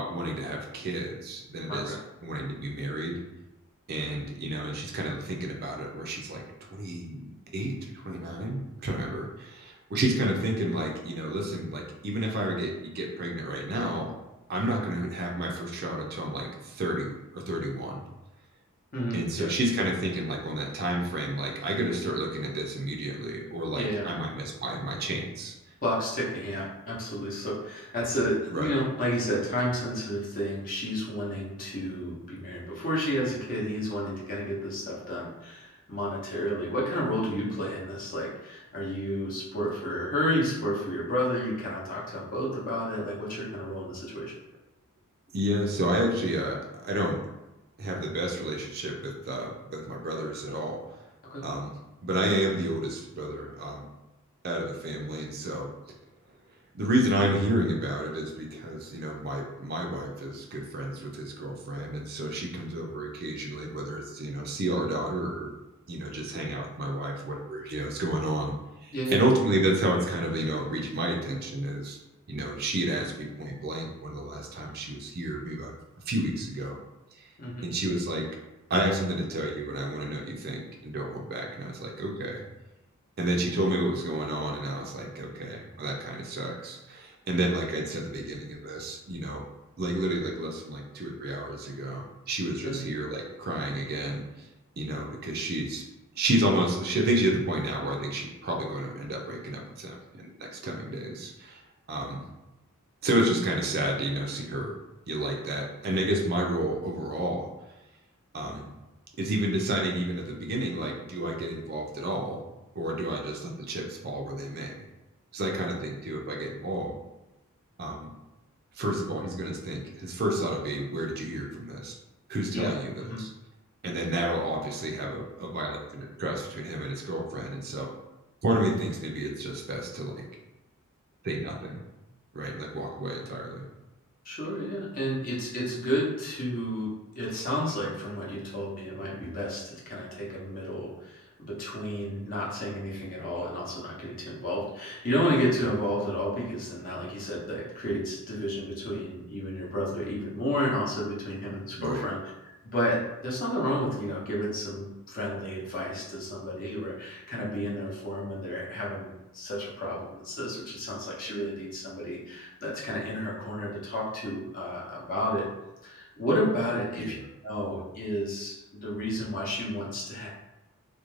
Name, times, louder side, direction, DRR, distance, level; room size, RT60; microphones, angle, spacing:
voice 1, 0.0-3.2 3.9-6.4 6.7-14.1 14.5-18.0 19.1-25.5 28.5-28.7 45.3-47.2 47.8-51.0 51.4-51.7 52.0-53.9 54.4-55.7 56.7-65.5 65.9-68.5 68.8-72.0 72.3-75.7 76.1-76.8 77.2-77.3 77.6-78.3 78.7-82.4 83.2-89.4 89.8-94.5 94.8-95.8 96.1-101.6 101.9-102.2 103.0-104.8 105.1-107.5 108.3-108.7 109.2-112.4 112.7-114.8 115.3-117.0 117.8-118.1 118.7-122.0 122.3-123.3 123.8-127.9 128.4-130.2 131.2-131.8 132.3-133.7 151.8-152.0 167.0-167.2, right 1 dB, 45° right, 1 dB, 0.4 m, -31 dB
voice 2, 18.9-19.5 23.8-24.1 25.8-44.3 51.3-51.4 68.9-69.2 77.4-77.6 92.6-92.8 122.5-122.7 123.0-123.2 134.2-152.2 152.7-165.5 165.8-170.3, equal, 40° left, -5 dB, 0.7 m, -31 dB
2.4 x 2.1 x 3.1 m, 0.98 s
head